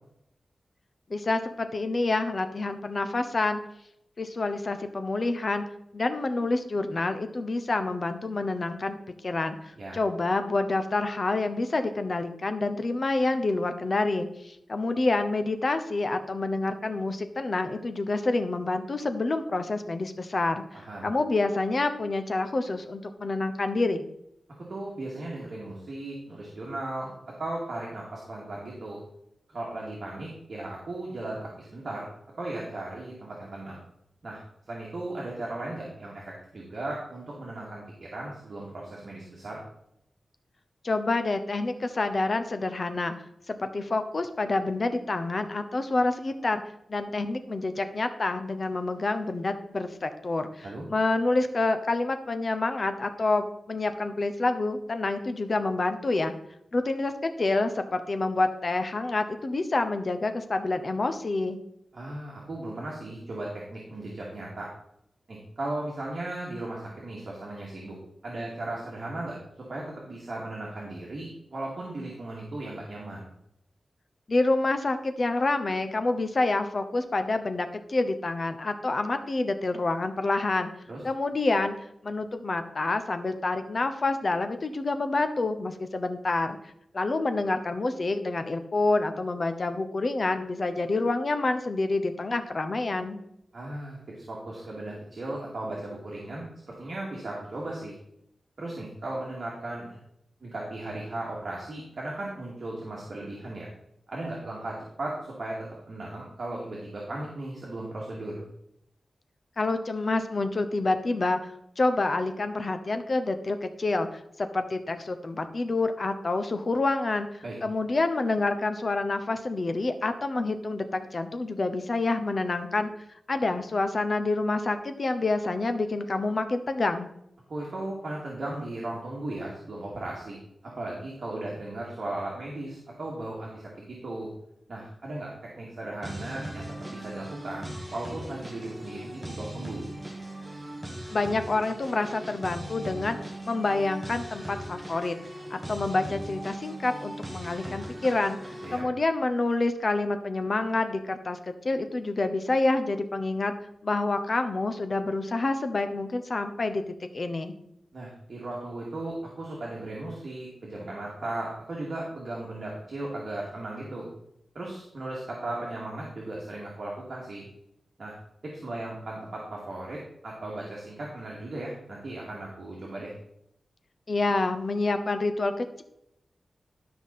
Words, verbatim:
Bisa seperti ini ya, latihan pernafasan, visualisasi pemulihan, dan menulis jurnal itu bisa membantu menenangkan pikiran. Ya, Coba buat daftar hal yang bisa dikendalikan dan terima yang di luar kendali. Kemudian meditasi atau mendengarkan musik tenang itu juga sering membantu sebelum proses medis besar. paham. Kamu biasanya punya cara khusus untuk menenangkan diri? Aku tuh biasanya dengerin musik, nulis jurnal, atau tarik napas pelan-pelan gitu. Kalau lagi panik, ya aku jalan kaki sebentar, atau ya cari tempat yang tenang. Nah, selain itu ada cara lain nggak yang efektif juga untuk menenangkan pikiran sebelum proses medis besar? Coba deh teknik kesadaran sederhana, seperti fokus pada benda di tangan atau suara sekitar, dan teknik menjejak nyata dengan memegang benda berstruktur. Lalu, Menulis ke kalimat penyemangat atau menyiapkan playlist lagu tenang itu juga membantu ya. Rutinitas kecil seperti membuat teh hangat itu bisa menjaga kestabilan emosi. ah aku belum pernah sih coba teknik menjejak nyata. Nih, kalau misalnya di rumah sakit nih suasananya sibuk, ada cara sederhana nggak supaya tetap bisa menenangkan diri walaupun di lingkungan itu yang nggak nyaman? Di rumah sakit yang ramai, kamu bisa ya fokus pada benda kecil di tangan atau amati detil ruangan perlahan. Terus? Kemudian, menutup mata sambil tarik nafas dalam itu juga membantu meski sebentar. Lalu mendengarkan musik dengan earphone atau membaca buku ringan bisa jadi ruang nyaman sendiri di tengah keramaian. Ah, tips fokus ke benda kecil atau baca buku ringan sepertinya bisa aku coba sih. Terus nih, kalau mendengarkan mendekati hari H operasi, kadang kan muncul cemas berlebihan ya. Ada nggak langkah cepat supaya tetap tenang kalau tiba-tiba panik nih sebelum prosedur? Kalau cemas muncul tiba-tiba, coba alihkan perhatian ke detil kecil seperti tekstur tempat tidur atau suhu ruangan. Baik, Kemudian mendengarkan suara nafas sendiri atau menghitung detak jantung juga bisa ya menenangkan. Ada suasana di rumah sakit yang biasanya bikin kamu makin tegang. aku itu paling tegang di ruang tunggu ya sebelum operasi. Apalagi kalau udah dengar soal alat medis atau bau antiseptik itu. Nah, ada nggak teknik sederhana yang tetap bisa dilakukan walaupun lagi duduk sendiri di ruang tunggu? Banyak orang itu merasa terbantu dengan membayangkan tempat favorit atau membaca cerita singkat untuk mengalihkan pikiran. Gitu ya. Kemudian menulis kalimat penyemangat di kertas kecil itu juga bisa ya jadi pengingat bahwa kamu sudah berusaha sebaik mungkin sampai di titik ini. Nah, di ruang tunggu itu aku suka dengerin musik, pejamkan mata, atau juga pegang benda kecil agar tenang gitu. Terus menulis kata penyemangat juga sering aku lakukan sih. Nah, tips membayangkan tempat favorit atau baca singkat menarik juga ya. Nanti akan aku coba deh. Ya, menyiapkan ritual kecil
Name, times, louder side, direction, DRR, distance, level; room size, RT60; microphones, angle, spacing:
voice 1, 1.1-3.6 4.2-5.6 5.9-9.0 9.2-20.6 21.0-24.0 40.8-43.1 43.5-46.6 46.9-56.3 56.7-61.6 74.3-80.7 81.0-86.6 86.9-93.2 109.6-111.5 111.8-122.9 123.3-127.1 141.1-143.2 143.4-145.2 145.5-148.4 148.7-153.5 153.8-156.8 157.1-157.6 174.1-175.8, left 2 dB, 45° left, 8 dB, 0.9 m, -28 dB
voice 2, 20.7-21.1 24.7-29.0 29.5-32.1 32.4-33.8 34.2-34.4 34.7-39.6 50.6-50.9 61.9-64.7 65.3-68.0 68.2-73.3 80.9-81.0 93.5-98.0 98.6-100.0 100.4-103.7 104.1-105.6 105.9-108.4 117.4-117.5 127.5-130.4 130.6-134.3 134.7-135.3 135.6-139.9 148.6-148.8 157.9-164.1 164.5-167.5 168.0-168.1 168.4-173.1, right 2 dB, 50° right, -4 dB, 2.3 m, -36 dB
sound 1, 136.0-148.8, right 1 dB, 10° right, 1.4 m, -39 dB
12.0 x 5.7 x 4.2 m, 0.78 s
wide cardioid pair, 125°, 0 cm